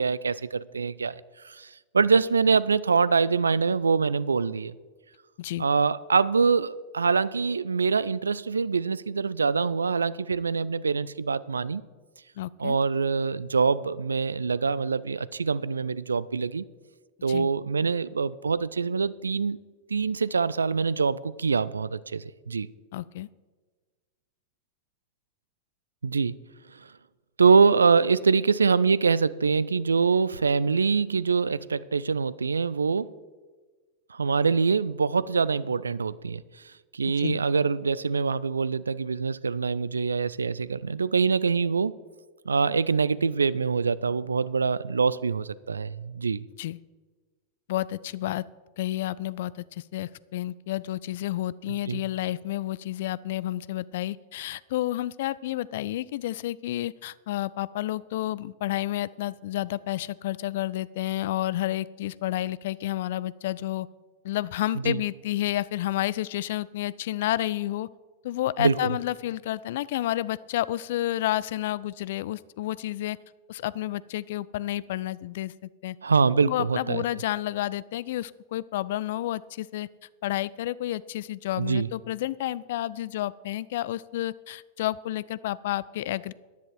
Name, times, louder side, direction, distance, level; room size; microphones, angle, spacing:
voice 1, 0.0-4.7 5.6-11.8 12.6-16.6 17.2-19.6 19.9-22.7 26.0-26.3 27.4-33.1 34.1-36.4 36.9-42.0 42.5-46.5 51.7-52.0 64.8-65.0 68.6-68.9 76.0-77.0 81.6-81.9, right 5 dB, 75° right, 0.3 m, -24 dB
voice 2, 12.4-12.8 17.3-17.5 22.9-23.3 37.2-37.4 46.6-46.8 47.7-48.4 48.8-63.9 64.2-67.9 68.2-73.2 73.5-75.5 75.8-76.0 76.4-79.9 80.2-86.3, left 14 dB, 55° left, 0.4 m, -30 dB
14.0 x 10.5 x 4.6 m
figure-of-eight pair, 90°, 0 cm